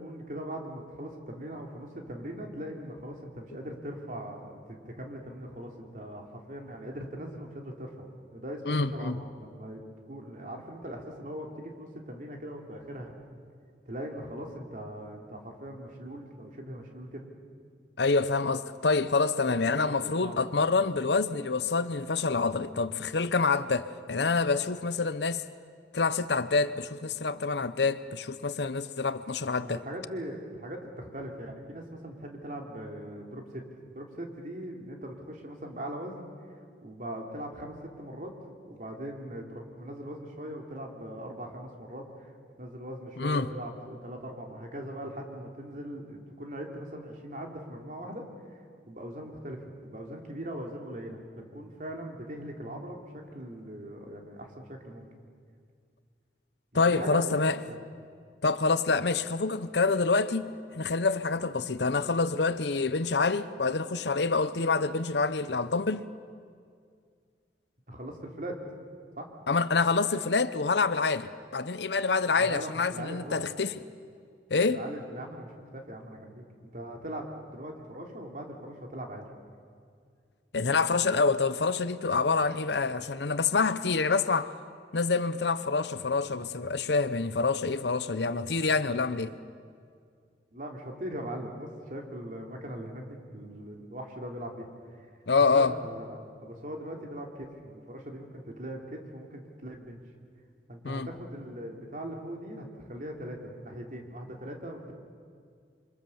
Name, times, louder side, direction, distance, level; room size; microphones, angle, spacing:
voice 1, 0.0-7.9 8.3-13.1 13.9-17.3 19.4-20.4 29.6-36.3 36.8-38.3 38.7-42.3 42.6-48.2 48.9-51.2 51.5-55.1 56.9-57.4 57.7-57.8 67.9-68.5 69.1-69.3 72.3-73.4 74.7-79.3 90.5-94.7 95.4-100.0 100.7-104.9, right 1 dB, 45° right, 3.2 m, -40 dB
voice 2, 8.7-9.2 18.0-25.4 25.9-29.8 43.2-43.5 56.7-57.6 58.4-66.1 69.5-73.7 74.5-74.8 80.5-84.5 84.9-89.4 95.3-95.8 100.8-101.1, left 4 dB, 70° left, 0.8 m, -27 dB
27.5 x 24.5 x 7.2 m
head